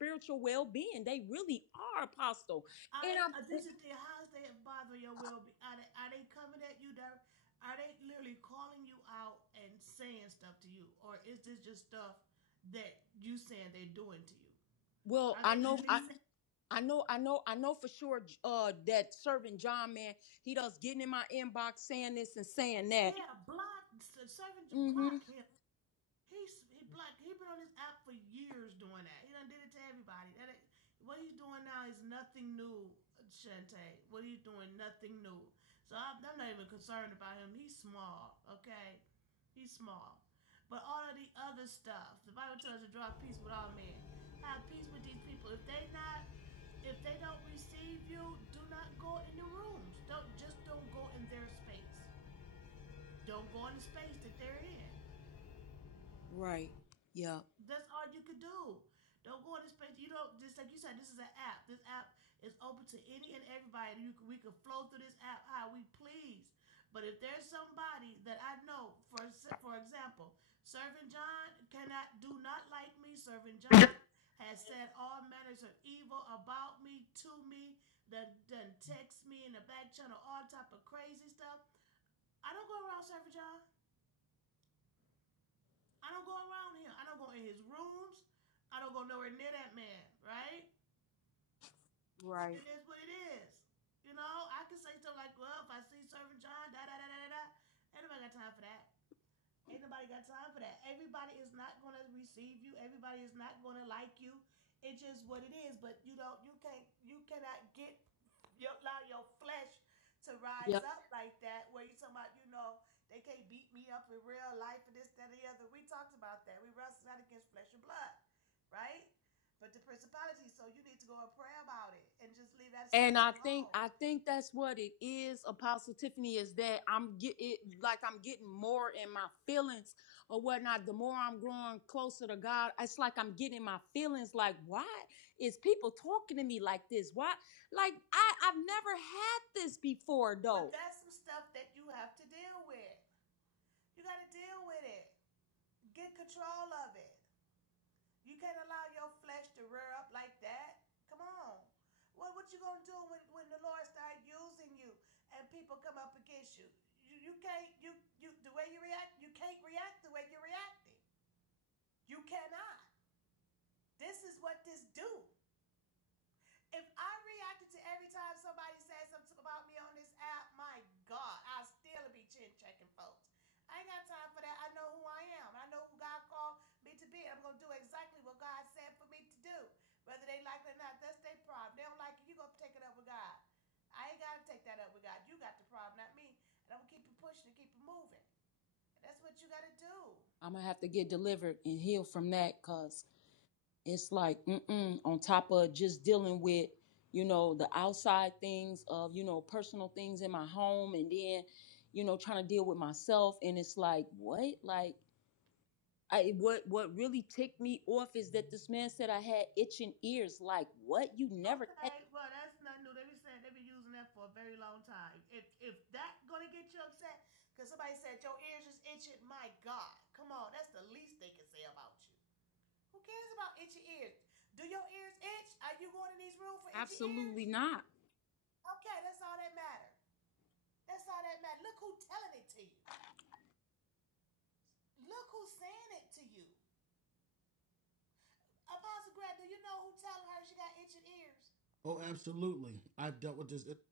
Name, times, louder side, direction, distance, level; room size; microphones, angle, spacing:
voice 1, 0.0-3.6 15.1-16.1 16.7-23.1 24.7-25.2 56.3-56.7 57.1-57.4 73.7-73.9 92.2-92.6 99.7-99.8 110.7-110.8 122.9-140.7 190.4-193.0 193.9-196.7 197.1-204.9 206.1-211.7 226.7-227.8 232.9-233.1, left 14 dB, 50° left, 0.4 m, -36 dB
voice 2, 2.9-12.2 12.6-14.6 15.3-16.0 23.0-25.4 26.3-39.0 39.6-52.1 53.2-55.0 57.6-73.9 74.4-81.8 82.4-83.7 86.0-88.2 88.7-90.7 92.5-93.6 94.0-98.9 99.7-118.2 118.7-119.1 119.6-123.7 140.5-143.0 144.0-145.1 145.8-147.2 148.2-150.8 151.1-151.7 152.0-156.7 157.0-161.0 162.1-162.9 164.0-165.3 166.4-173.2 173.4-183.4 183.9-186.3 186.7-188.2 189.0-190.3 211.4-222.2 222.9-227.5 228.6-229.9 230.9-232.8 235.0-236.5 238.2-238.3 238.7-241.5, right 7 dB, 50° right, 1.5 m, -51 dB
sound 1, 43.1-56.8, left 6 dB, 75° left, 4.0 m, -54 dB
voice 3, 241.8-243.7, right 4 dB, 20° right, 0.6 m, -44 dB
14.0 x 5.1 x 4.9 m
wide cardioid pair, 180°, 40 cm